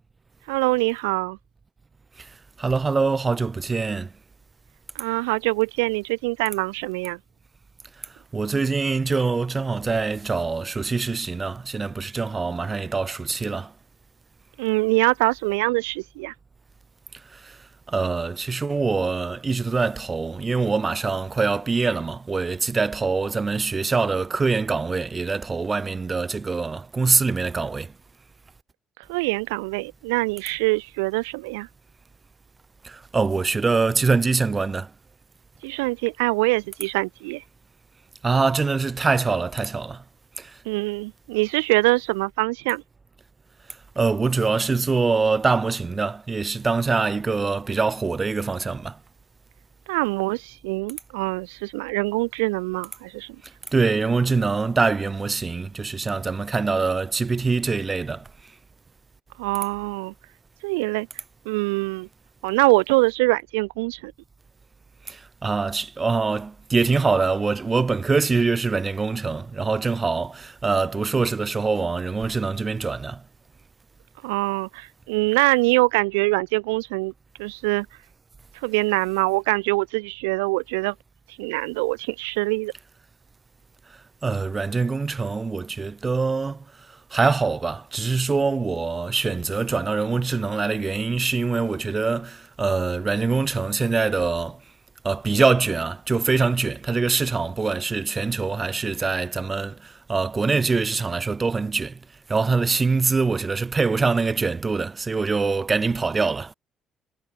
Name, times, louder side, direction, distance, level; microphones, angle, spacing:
voice 1, 0.5-1.4 5.0-7.2 14.6-16.3 29.1-31.7 35.6-37.4 40.7-42.8 49.9-53.4 59.4-60.1 60.6-61.1 61.5-62.1 62.4-64.1 74.2-77.1 77.4-77.9 78.6-80.9 81.4-82.7, right 28 dB, 75° right, 0.5 m, -24 dB
voice 2, 2.6-4.1 8.3-13.7 17.3-17.6 17.9-27.9 32.8-34.9 38.2-40.0 40.4-40.6 44.0-49.0 53.7-58.2 65.1-73.2 84.2-86.6 87.1-94.6 95.0-102.0 102.3-106.5, right 4 dB, 30° right, 0.8 m, -24 dB
figure-of-eight pair, 50°, 0 cm